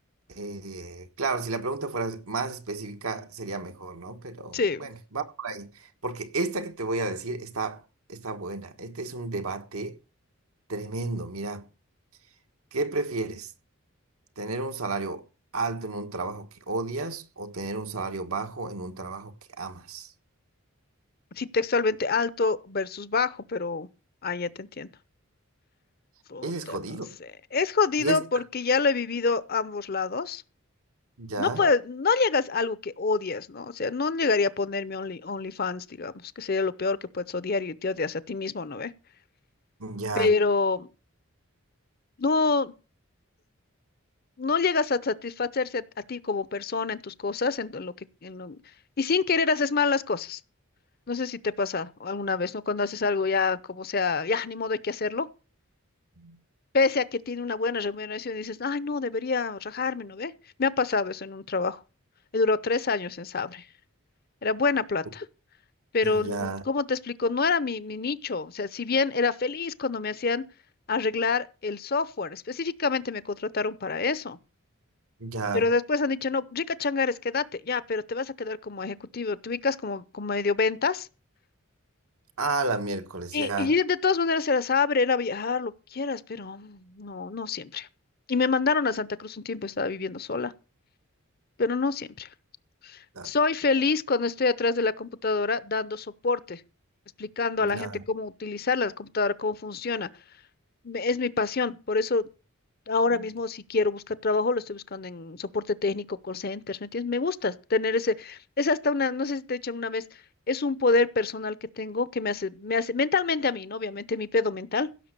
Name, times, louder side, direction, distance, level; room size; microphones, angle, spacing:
voice 1, 0.3-7.8 8.1-10.0 10.7-11.7 12.7-13.5 14.4-15.2 15.5-20.1 26.4-27.2 28.0-28.2 31.2-31.6 39.8-40.3 56.2-56.4 66.0-66.6 75.2-75.7 82.4-83.7 93.1-93.3 97.6-98.0 103.1-103.3, right 3 dB, 80° right, 1.5 m, -32 dB
voice 2, 4.5-4.9 21.4-23.9 24.2-24.9 26.3-26.8 27.2-30.4 31.4-38.9 40.1-40.9 42.2-42.7 44.4-45.8 46.1-47.9 48.2-48.6 49.0-50.4 51.1-55.3 56.7-60.3 60.6-61.8 62.3-63.7 64.4-65.3 65.9-70.4 70.9-74.4 75.5-81.1 83.3-87.9 88.3-90.5 91.6-92.3 92.8-93.0 93.2-96.6 97.2-100.1 100.8-102.3 102.9-110.0 110.5-114.9, left 4 dB, 45° left, 0.7 m, -27 dB
16.0 x 6.7 x 6.7 m
head